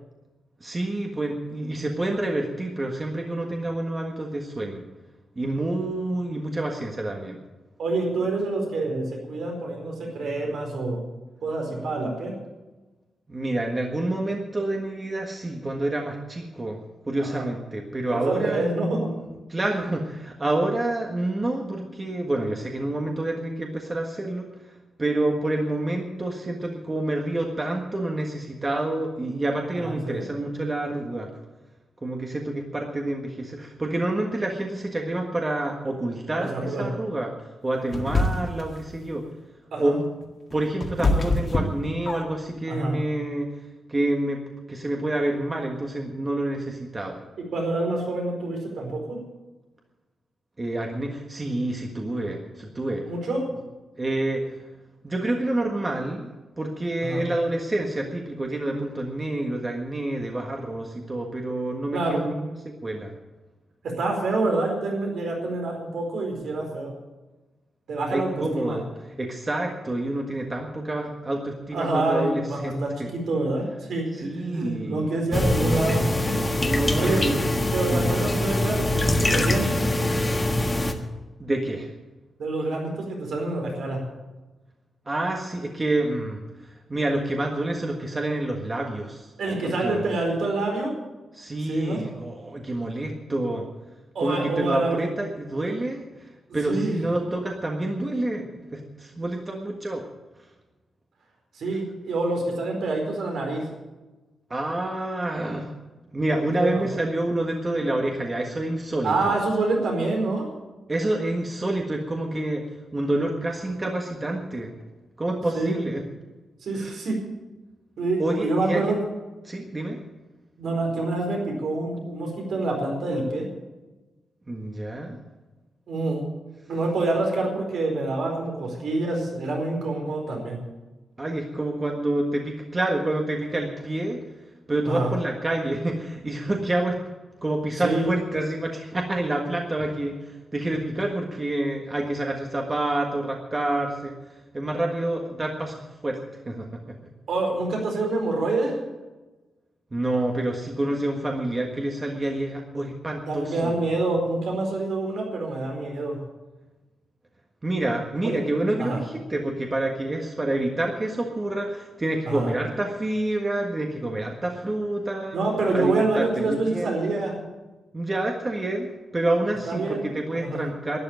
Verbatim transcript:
Sí, pues, y y se pueden revertir, pero siempre que uno tenga buenos hábitos de sueño y, muy, y mucha paciencia también. Oye, ¿y tú eres de los que se cuidan poniéndose cremas o cosas así para la piel? Mira, en algún momento de mi vida sí, cuando era más chico, Ajá. curiosamente, pero Yo es al revés, ahora, ¿no? claro, ahora no, porque, bueno, yo sé que en un momento voy a tener que empezar a hacerlo, pero por el momento siento que como me río tanto, no he necesitado, y, y aparte que no Ah, me ¿en serio? interesan mucho las arrugas, como que siento que es parte de envejecer, porque normalmente la gente se echa cremas para ocultar esa Desarrugar. arruga, o atenuarla, o qué sé yo, Ajá. o por ejemplo tampoco tengo acné o algo así que Ajá. me, que me, que se me pueda ver mal, entonces no lo he necesitado. ¿Y cuando eras más joven no tuviste tampoco? Eh, acné, sí, sí tuve, sí tuve. ¿Mucho? Eh, yo creo que lo normal, porque en la Ajá. adolescencia, típico, lleno de puntos negros, de acné, de barros y todo, pero no me quedó Claro. ninguna secuela. Estaba feo, ¿verdad? Yo también llegué a tener un poco y sí era feo. Te baja la Ay, ¿cómo? autoestima. Exacto, y uno tiene tan poca autoestima cuando es Ajá, y cuando estás adolescente. chiquito, ¿verdad? Sí. Lo que Sí. decía mi amiga. Oye, pero ¿te acuerdas tú de esa expresión? ¿De qué? De los granitos que te salen en la cara. Ah, sí, es que, mm, mira, los que más duelen son los que salen en los labios, El que encuentro sale yo. pegadito al labio, sí, Sí, ¿no? oh, qué molesto. O, Como que a- te o lo a la- aprietas y duele, pero si no los Sí, tocas también duele. Es- Molesta mucho. sí, y- o los que salen pegaditos a la nariz. Ah, mira, una vez me Pero, salió uno dentro de la oreja, ya, eso es ah, insólito. esos duelen también, ¿no? Eso es insólito, es como que un dolor casi incapacitante. ¿Cómo es Sí, posible? sí, sí, sí. Sí, Oye, yo me y hay... acuerdo, Sí, dime. no, no, que una vez me picó un mosquito en la planta del pie. Ya. Mm, no me podía rascar porque me daba como cosquillas, era muy incómodo también. Ay, es como cuando te pica, claro, cuando te pica el pie, pero tú vas por la Ajá, calle y yo lo que hago es como pisar sí, fuerte así para que en la planta para que deje de picar porque hay que sacarse el zapato, rascarse. Es más rápido dar pasos fuertes. ¿o nunca te ha salido un hemorroide? No, pero sí conocí a un familiar que le salía y era oh, A mí me da espantoso. miedo, nunca me ha salido una, pero me da miedo. Mira, mira, qué Oye, bueno que lo ajá, dijiste, porque para que es, para evitar que eso ocurra, tienes que comer ajá. harta fibra, tienes que comer harta fruta, No, pero yo voy al baño alimentarte tres muy veces al bien. día. Ya está bien, pero aún Está así, porque te bien. puedes Ajá. trancar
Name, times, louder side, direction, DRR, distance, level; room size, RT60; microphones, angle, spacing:
voice 1, 0.6-4.8 5.3-7.4 13.3-16.8 17.1-24.5 25.0-31.3 32.0-39.2 39.8-40.0 40.5-43.5 43.9-44.4 44.7-47.2 50.6-53.0 54.0-54.6 55.0-63.1 68.1-73.1 74.1-75.1 76.6-77.4 77.9-78.1 81.4-81.9 85.0-90.0 91.3-93.6 94.2-100.0 104.5-105.7 106.1-109.3 110.9-112.6 112.9-114.7 115.2-116.0 116.8-117.0 118.2-118.8 119.4-120.0 124.5-125.2 131.2-134.2 134.7-137.0 137.4-146.2 146.4-147.0 149.9-153.8 157.6-165.4 165.7-166.9 167.9-171.0, right 1 dB, 25° right, 1 dB, 1.6 m, -28 dB
voice 2, 7.8-11.0 11.4-12.4 17.2-17.4 18.1-19.1 29.7-30.2 36.4-36.9 39.7-40.0 42.7-43.0 47.4-49.2 53.1-53.5 57.0-57.3 61.9-62.2 63.8-66.9 67.9-68.8 71.7-76.5 77.0-77.2 77.7-80.1 82.4-84.0 89.4-90.9 91.6-92.0 94.1-95.0 96.7-97.0 101.5-103.7 106.6-106.9 109.0-110.5 115.5-115.7 116.6-117.2 118.0-119.0 120.6-123.5 125.9-126.2 126.7-130.6 134.8-135.1 137.8-138.1 147.3-148.8 153.3-156.2 158.2-158.4 158.8-159.0 162.3-162.5 165.3-167.4 169.7-170.6, right 2 dB, 75° right, 1 dB, 4.6 m, -27 dB
sound 1, 37.9-38.7 40.2-42.5, left 2 dB, 40° left, 2.0 m, -24 dB
sound 2, 75.3-80.9, left 1 dB, 20° left, 1.6 m, -23 dB
12.5 x 10.5 x 9.1 m, 1.2 s
wide cardioid pair, 115°, 0 cm